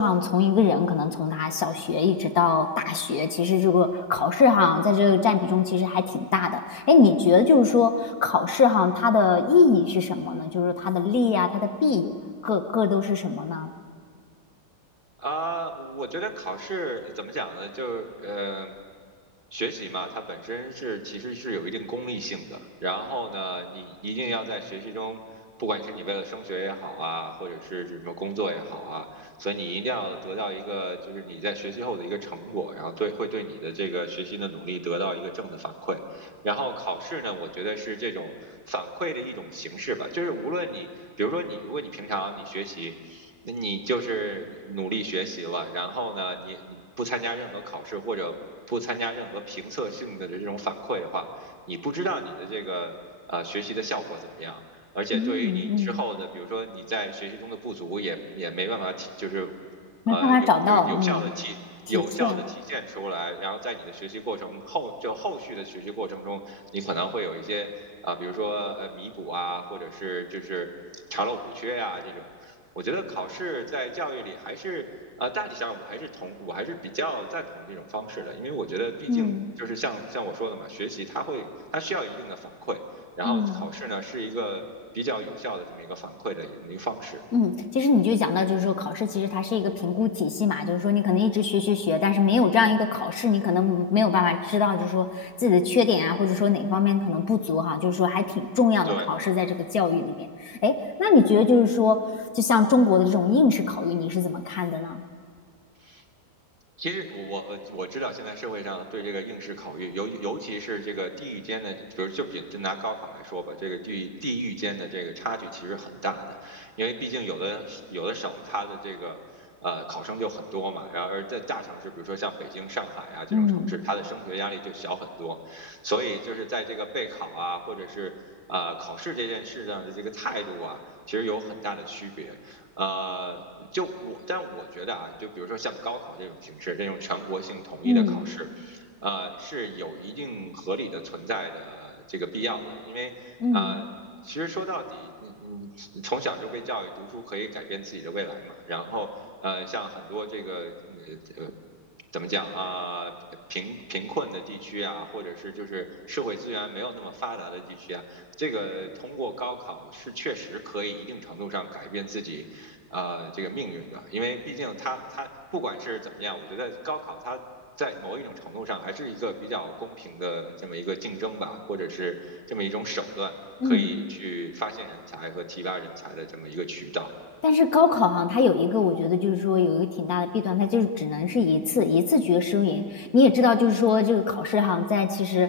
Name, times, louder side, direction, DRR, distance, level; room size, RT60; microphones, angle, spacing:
voice 1, 0.0-12.1 12.4-13.7 55.1-55.9 60.1-61.3 61.9-62.4 79.1-79.5 83.2-83.6 87.3-100.7 101.0-105.0 123.3-123.7 137.8-138.2 143.4-143.7 173.6-173.9 177.4-185.4, left 5 dB, 60° left, 8 dB, 1.5 m, -22 dB
voice 2, 15.2-18.7 19.5-25.2 25.6-48.3 48.7-52.9 53.3-54.6 54.9-59.5 60.1-61.6 61.9-70.7 71.1-74.8 75.2-82.8 83.2-84.6 84.9-87.2 98.8-99.1 105.8-106.0 106.8-128.1 128.5-130.8 131.1-143.9 144.2-149.1 149.4-151.5 152.1-153.1 153.5-167.4 167.8-173.3 173.6-177.1, right 2 dB, 30° right, 5 dB, 1.4 m, -32 dB
23.5 x 22.0 x 7.9 m, 2.1 s
omnidirectional pair, 1.9 m